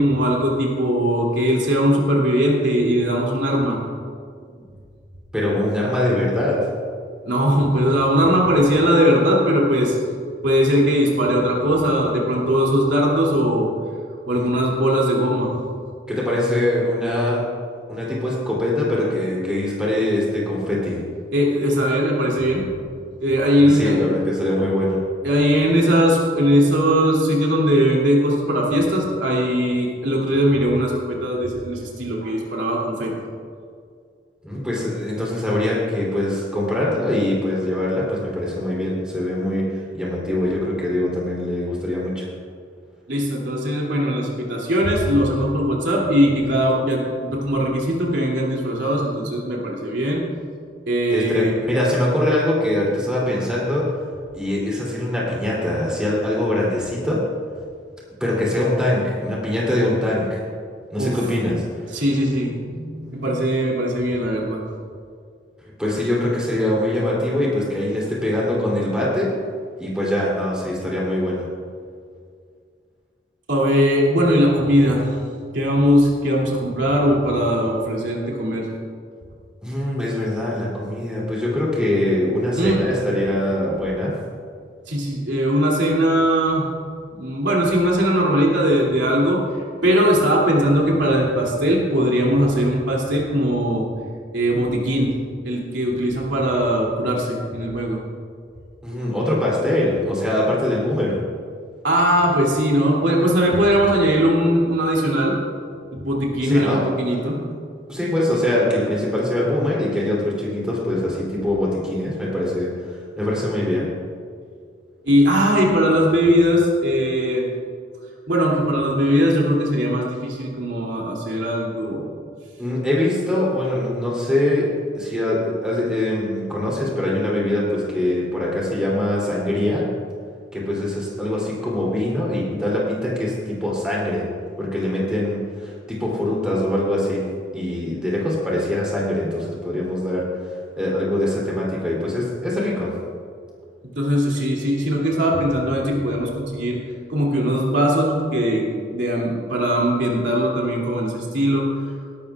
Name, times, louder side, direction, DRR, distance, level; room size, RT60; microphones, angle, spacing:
voice 1, 0.0-3.8 7.3-10.0 10.4-13.7 14.3-15.5 21.3-22.6 23.2-24.0 25.2-33.1 43.1-50.2 50.9-51.5 61.0-61.2 61.9-64.6 73.5-75.1 75.5-78.7 82.6-82.8 84.9-86.7 87.1-89.4 89.8-93.9 94.3-95.1 95.4-98.0 101.8-105.4 105.9-107.4 115.0-117.5 118.3-122.1 143.9-146.8 147.1-148.6 148.9-151.7, equal, 85° right, -3 dB, 2.8 m, -20 dB
voice 2, 5.3-6.6 14.3-14.5 16.1-17.4 17.9-21.0 23.6-25.0 34.4-42.3 51.1-53.8 54.3-57.2 58.2-60.4 60.9-61.9 65.8-69.3 69.8-71.4 79.6-84.1 98.8-101.2 106.4-106.9 107.9-113.9 122.6-124.6 124.9-129.9 130.5-134.2 134.6-137.2 137.5-142.9, left 1 dB, 5° right, -6 dB, 3.1 m, -23 dB
18.0 x 12.0 x 2.4 m, 2.1 s
head